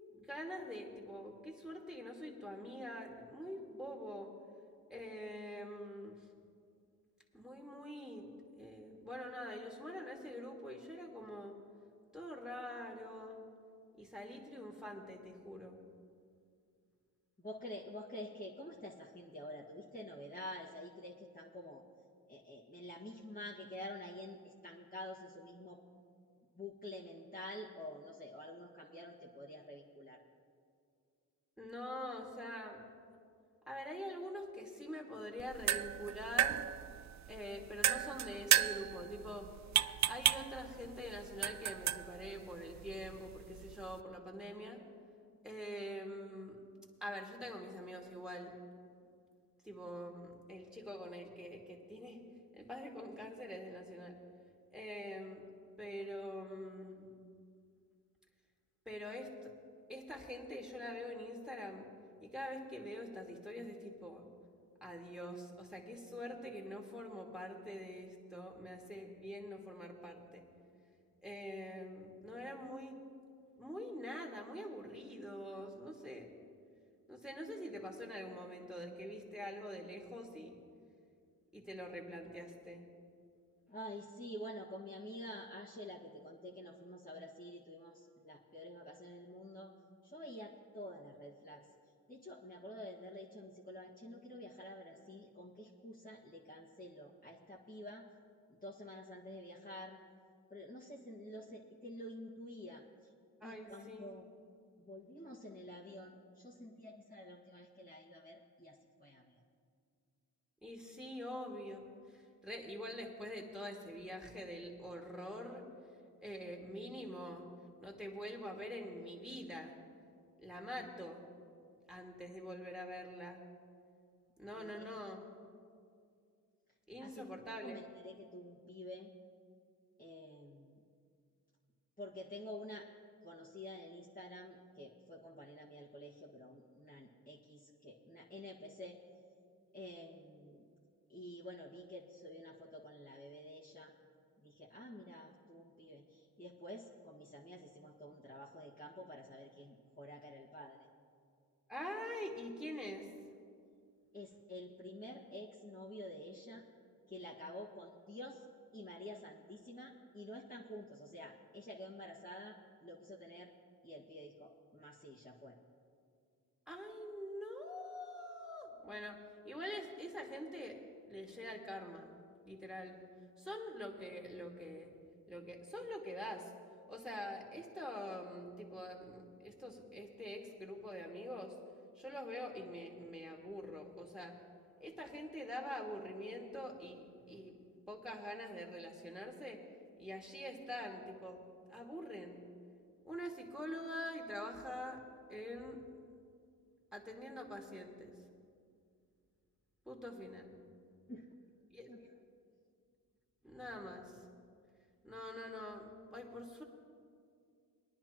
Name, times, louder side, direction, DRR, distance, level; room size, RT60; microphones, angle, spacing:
voice 1, 0.1-4.3 4.9-6.3 7.3-11.6 12.1-13.5 14.0-15.8 31.6-32.8 33.7-36.6 37.3-39.5 40.1-44.8 45.4-46.6 47.0-48.5 49.6-52.2 52.5-54.2 54.7-55.4 55.8-57.1 58.9-59.5 59.9-61.9 62.2-64.2 64.8-70.4 71.2-73.0 73.6-76.3 77.1-80.6 81.5-82.9 103.4-104.1 110.6-115.7 116.2-117.5 117.8-119.8 120.4-121.2 121.9-123.4 124.4-125.2 126.9-127.8 151.7-153.1 166.7-169.2 169.4-172.1 172.4-173.0 173.4-174.9 175.3-176.5 176.9-181.6 182.0-184.4 184.8-189.6 190.0-191.4 191.7-192.4 193.0-195.0 195.3-195.8 196.9-198.1 199.9-200.5 201.7-201.9 203.4-204.2 205.0-206.6, equal, ahead, 0 dB, 2.3 m, -46 dB
voice 2, 17.4-21.8 22.3-25.8 26.5-30.2 83.7-89.7 90.0-91.6 92.1-98.0 98.5-100.0 100.5-103.1 103.4-104.3 104.8-109.4 124.6-124.9 127.0-127.2 127.6-129.1 130.0-130.8 132.0-132.9 133.2-139.0 139.7-140.6 141.1-143.9 144.4-150.9 154.1-156.6 157.1-158.4 158.7-163.5 163.8-165.6 201.1-201.3 201.9-202.0, left 1 dB, 20° left, -5 dB, 1.7 m, -49 dB
sound 1, 35.4-44.0, right 11 dB, 45° right, 0.4 m, -35 dB
21.0 x 10.5 x 3.0 m, 2.2 s
cardioid pair, 55°, 40 cm